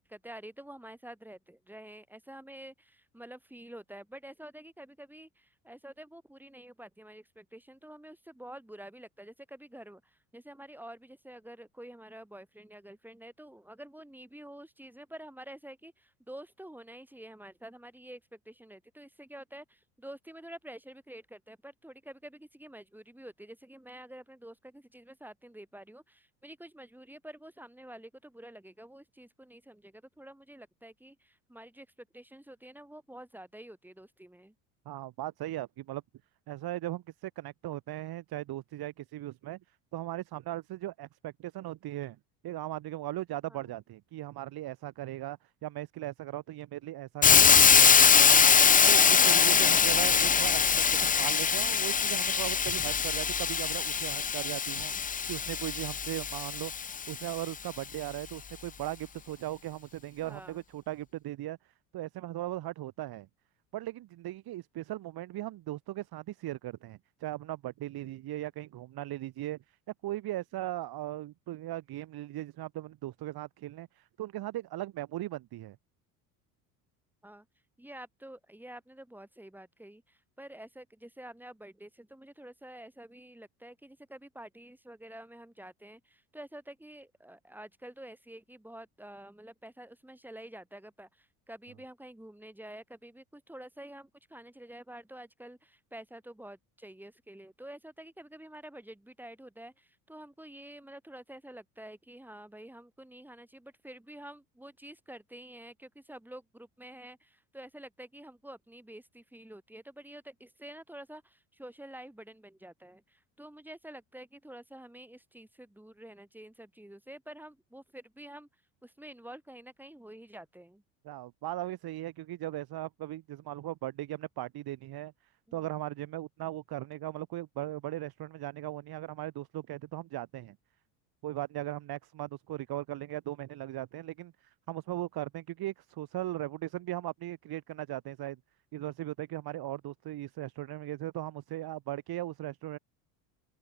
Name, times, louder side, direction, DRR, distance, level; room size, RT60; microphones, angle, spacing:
voice 1, 0.1-34.5 43.5-43.7 48.8-49.2 60.2-60.6 68.0-68.2 77.2-77.5 77.8-118.5 118.8-120.8 125.5-125.7, right 1 dB, 5° right, 5.8 m, -49 dB
voice 2, 34.9-36.0 36.5-39.6 39.9-42.2 42.4-48.5 48.9-54.9 55.3-56.7 57.1-61.6 61.9-63.3 63.7-69.6 70.0-75.8 121.0-125.1 125.5-130.6 131.2-134.3 134.7-138.4 138.7-142.8, right 15 dB, 55° right, 2.3 m, -38 dB
Hiss, 47.2-57.1, left 6 dB, 20° left, 0.6 m, -23 dB
open air
hypercardioid pair, 75°, 45 cm